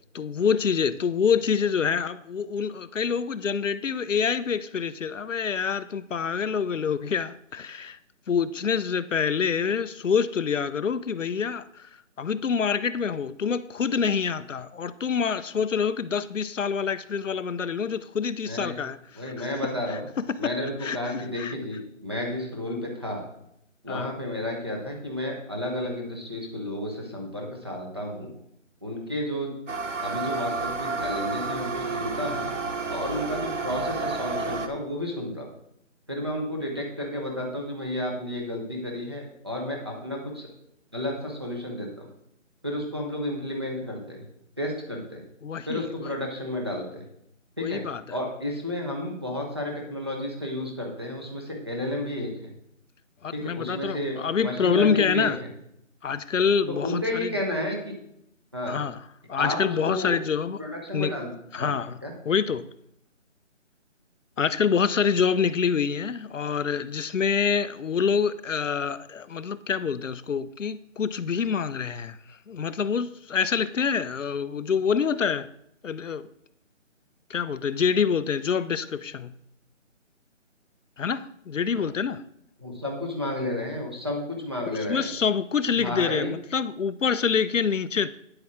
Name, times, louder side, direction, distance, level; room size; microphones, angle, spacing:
voice 1, 0.1-8.0 8.3-11.9 12.2-19.5 19.9-20.0 20.3-20.5 20.8-21.5 23.9-24.1 45.4-46.1 47.6-48.2 53.2-55.4 56.0-57.3 58.7-60.6 60.9-61.1 61.5-62.0 62.2-62.6 64.4-75.5 75.8-76.3 77.3-79.3 81.0-82.2 84.7-88.1, left 6 dB, 75° left, 0.6 m, -26 dB
voice 2, 19.2-20.0 20.4-23.2 23.8-28.3 28.8-29.5 30.0-32.5 32.9-35.5 36.1-40.5 40.9-42.1 42.6-44.2 44.6-45.2 45.7-47.0 47.6-47.8 48.1-52.3 53.3-54.1 54.4-55.3 56.8-57.9 58.5-58.8 59.4-60.2 60.6-61.3 61.6-61.8 62.0-62.1 81.7-81.9 82.6-85.1 85.8-86.3, left 1 dB, 20° right, 1.0 m, -31 dB
sound 1, 29.7-34.7, right 4 dB, 70° right, 1.2 m, -30 dB
9.8 x 8.0 x 3.6 m
hypercardioid pair, 180°, 38 cm